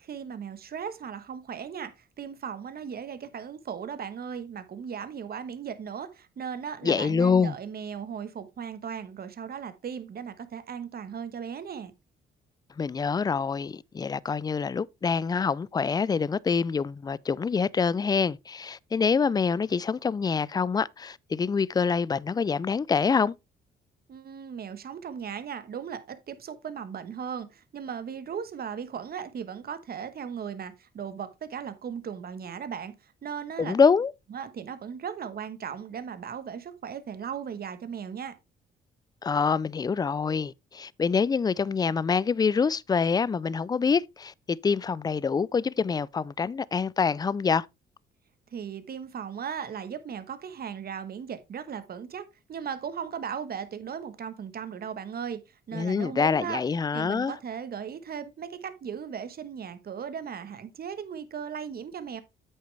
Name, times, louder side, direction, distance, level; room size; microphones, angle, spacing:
voice 1, 0.0-11.9 24.1-33.8 34.3-38.3 48.5-52.2 52.5-56.6 56.9-62.2, right 7 dB, 50° right, 1.2 m, -37 dB
voice 2, 6.8-7.5 12.8-23.4 33.6-34.1 39.2-47.7 55.7-57.3, left 5 dB, 20° left, 0.3 m, -26 dB
8.7 x 6.3 x 3.3 m
cardioid pair, 90°, 20 cm